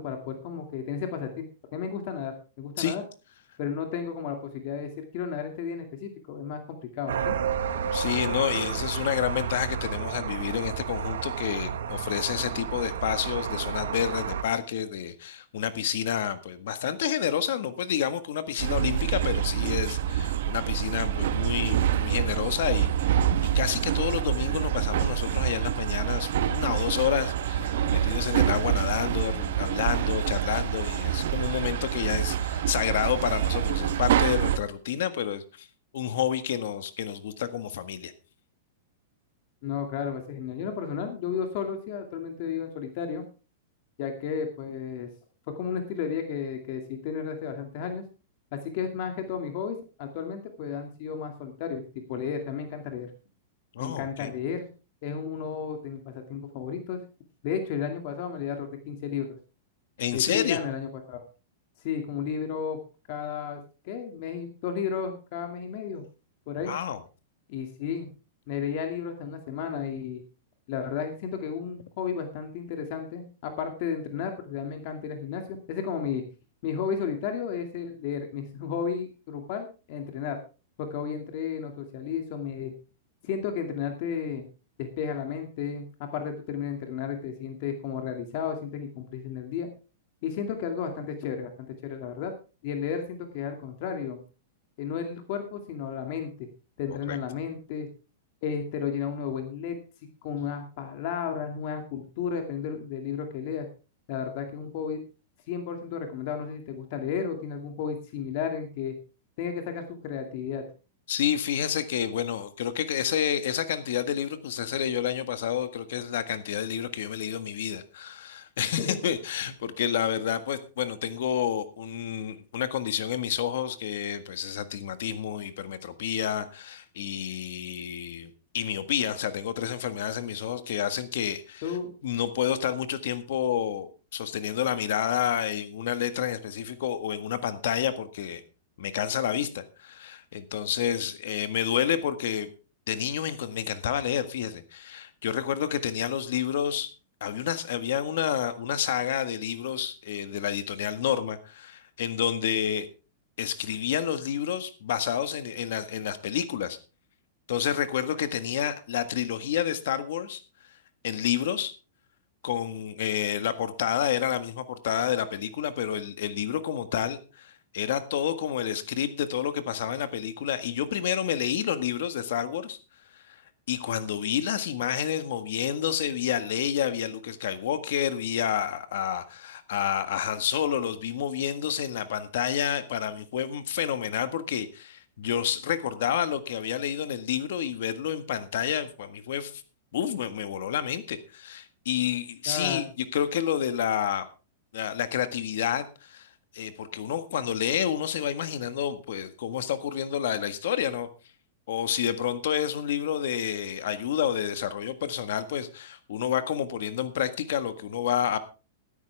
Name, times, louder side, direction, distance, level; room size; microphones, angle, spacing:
voice 1, 0.0-1.5 1.7-3.0 3.6-7.4 39.6-43.2 44.0-45.1 45.6-48.0 48.5-51.8 52.1-53.1 53.8-54.7 55.0-57.0 57.4-59.3 60.1-61.2 61.8-62.8 63.1-66.0 66.5-66.7 67.5-68.1 68.5-70.2 70.7-76.2 76.6-80.4 80.8-82.7 83.2-84.5 84.8-85.9 86.1-89.7 90.2-92.3 92.6-94.2 94.8-96.5 96.8-97.9 98.4-99.8 100.2-103.7 104.1-105.0 105.5-109.0 109.4-110.6 118.8-119.0 131.6-131.9 192.5-192.8, left 7 dB, 50° left, 2.4 m, -33 dB
sound 1, 7.1-14.4, right 7 dB, 90° right, 1.6 m, -31 dB
voice 2, 7.9-35.7 35.9-38.1 53.7-54.3 60.0-60.6 66.7-67.0 96.9-97.2 111.1-131.8 132.0-138.4 138.8-142.5 142.9-146.9 147.2-152.9 153.4-156.8 157.5-160.4 161.0-161.7 162.4-172.8 173.1-173.4 173.7-189.5 189.9-194.2 194.7-196.3 196.5-201.1 201.7-208.4, left 9 dB, 70° left, 1.6 m, -29 dB
sound 2, 18.6-34.6, right 10 dB, 70° right, 1.2 m, -26 dB
14.5 x 13.0 x 3.5 m
supercardioid pair, 155°, 0 cm